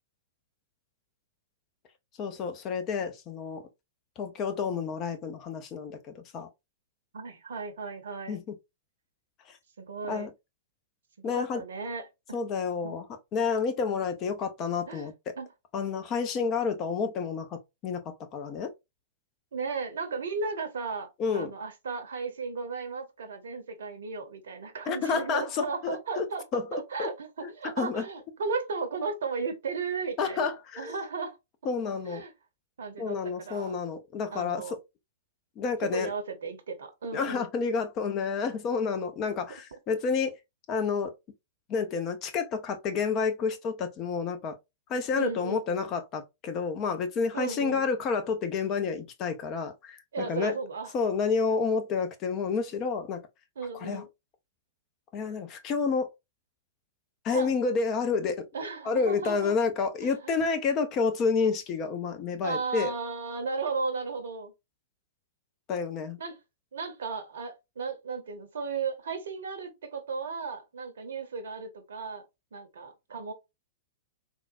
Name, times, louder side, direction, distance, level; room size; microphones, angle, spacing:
voice 1, 2.2-3.7 4.2-6.5 8.3-8.4 9.5-9.6 10.1-10.3 11.2-11.6 12.3-13.1 13.3-15.3 15.7-18.7 21.2-21.5 24.9-26.3 26.5-27.1 27.6-28.0 30.2-30.9 31.6-32.2 33.0-34.8 35.6-36.1 37.1-40.4 40.7-41.1 41.7-44.6 44.9-50.5 50.9-53.2 53.7-54.0 55.1-56.1 57.2-58.5 58.8-62.9 65.7-66.2, left 5 dB, 35° left, 0.7 m, -29 dB
voice 2, 7.1-8.4 9.8-10.3 11.3-12.4 12.8-12.9 14.9-15.1 15.4-15.5 19.5-26.4 26.7-31.4 32.1-32.3 32.8-33.8 34.3-34.8 35.9-37.5 45.1-45.6 47.3-47.9 50.1-50.9 53.6-54.1 57.3-57.5 58.5-59.5 60.0-60.5 62.4-64.5 66.2-66.4 66.7-72.3 72.5-73.3, right 4 dB, 65° right, 0.8 m, -35 dB
3.8 x 2.3 x 2.5 m
figure-of-eight pair, 105°, 0 cm